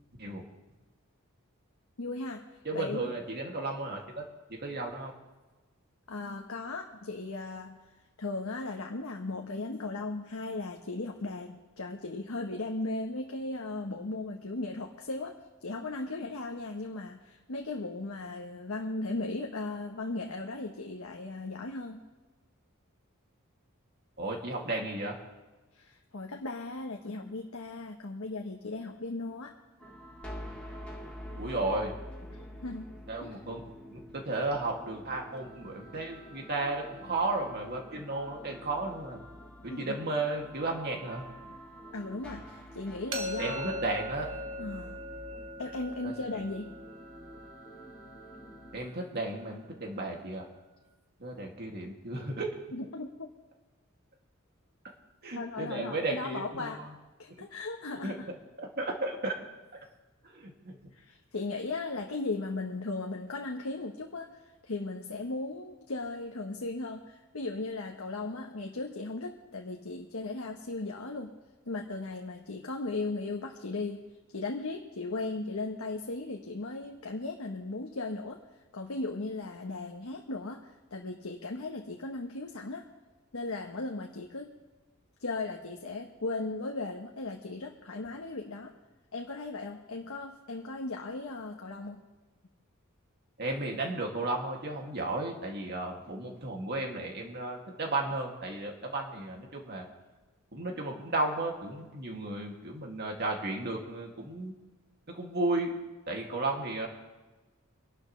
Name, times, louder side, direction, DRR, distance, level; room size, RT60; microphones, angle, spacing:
voice 1, 2.0-2.4 2.7-3.1 6.1-7.8 8.2-22.0 25.7-29.5 32.3-32.9 33.2-33.4 39.7-40.0 41.9-43.8 44.6-45.0 45.6-46.8 52.7-53.3 55.3-56.8 57.2-58.3 60.9-71.3 71.7-74.0 74.3-78.4 78.7-82.9 83.3-84.5 85.2-88.7 89.1-92.0, left 2 dB, 85° left, 1 dB, 1.1 m, -37 dB
voice 2, 2.6-4.2 4.6-5.1 24.2-25.2 31.4-31.9 33.1-33.6 33.9-34.0 34.2-39.2 39.6-41.3 43.4-44.3 46.0-46.4 48.7-50.5 51.2-52.5 55.2-56.9 57.8-58.1 58.6-59.4 60.2-60.8 93.4-99.9 100.5-104.5 105.1-105.8 106.1-106.9, right 2 dB, 50° right, 0 dB, 2.4 m, -34 dB
sound 1, 29.8-48.8, equal, 5° left, 2.8 m, -47 dB
sound 2, 43.1-48.9, equal, 70° right, 1.6 m, -41 dB
24.5 x 12.0 x 3.2 m, 1.2 s
head